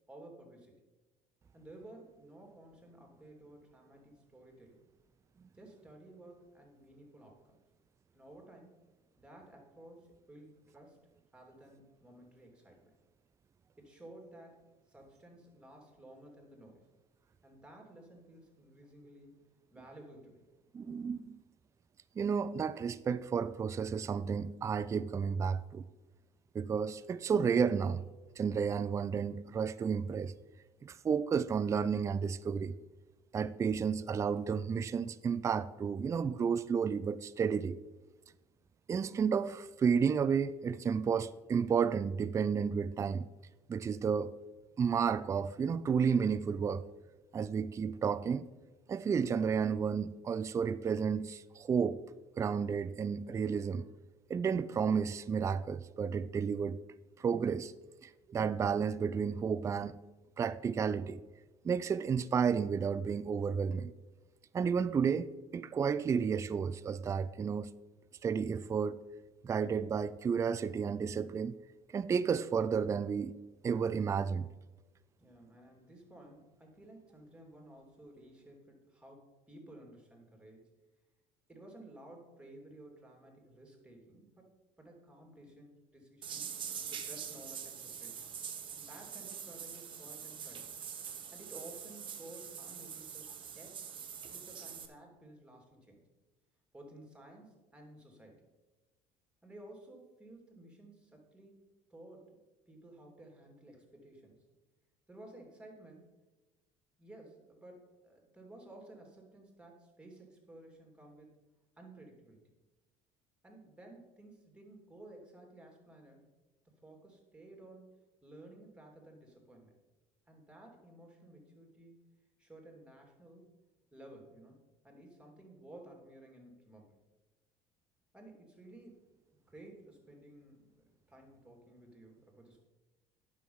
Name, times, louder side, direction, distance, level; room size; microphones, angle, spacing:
voice 1, 0.1-0.7 1.5-4.9 5.5-7.6 8.1-8.7 9.2-11.0 11.3-12.9 13.8-14.6 14.9-16.9 17.4-19.3 19.7-20.4 75.2-80.7 81.5-84.5 84.8-88.3 88.7-90.8 91.3-93.8 94.3-96.0 96.7-98.5 99.4-101.5 101.9-104.4 105.1-106.2 107.0-111.3 111.8-112.4 113.4-116.2 116.8-119.7 120.3-122.0 122.4-123.4 123.9-126.9 128.1-129.1 129.5-130.7 131.1-132.6, right 1 dB, 10° right, 2.8 m, -55 dB
voice 2, 20.7-21.4 22.2-25.9 26.5-28.0 28.4-30.3 30.8-32.8 33.3-37.8 38.9-43.3 43.7-44.3 44.8-46.8 47.3-48.5 48.9-52.0 52.4-53.9 54.3-56.8 57.2-57.7 58.0-60.0 60.4-61.2 61.6-63.9 64.5-67.7 68.2-69.0 69.4-71.6 71.9-73.4 73.6-74.5, right 6 dB, 25° right, 0.3 m, -32 dB
sound 1, 86.2-94.9, right 7 dB, 40° right, 1.1 m, -44 dB
9.2 x 6.4 x 5.6 m
supercardioid pair, 95°, 12 cm